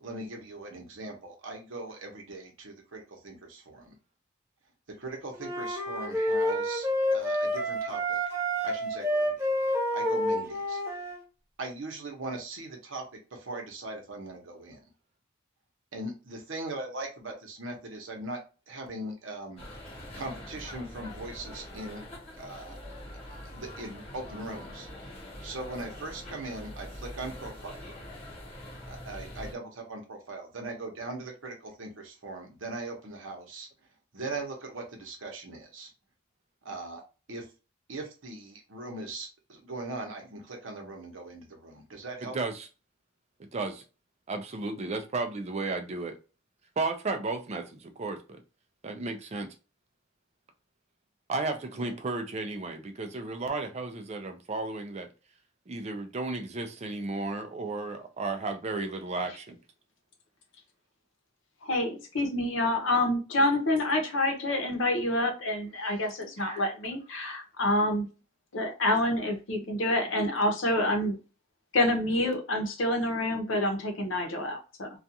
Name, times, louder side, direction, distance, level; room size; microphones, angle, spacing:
voice 1, 0.0-3.9 5.0-6.9 7.1-8.2 8.6-9.3 9.7-10.8 11.6-13.0 13.3-14.8 15.9-18.4 18.7-19.6 20.1-22.0 22.4-22.8 23.4-27.9 28.9-33.7 34.1-35.9 36.6-37.0 37.3-37.5 37.9-42.4 51.7-51.9 65.9-66.1, right 2 dB, 70° right, 0.9 m, -40 dB
sound 1, 5.4-11.2, equal, 15° right, 0.9 m, -29 dB
sound 2, 19.6-29.5, left 1 dB, 30° left, 1.0 m, -44 dB
voice 2, 42.2-42.7 43.5-43.8 44.3-46.2 46.8-48.4 48.8-49.5 51.3-55.1 55.7-59.6 66.2-66.6, right 3 dB, 35° right, 0.4 m, -34 dB
voice 3, 61.6-68.1 68.5-71.2 71.7-74.9, left 1 dB, 70° left, 0.7 m, -27 dB
2.4 x 2.3 x 2.7 m
head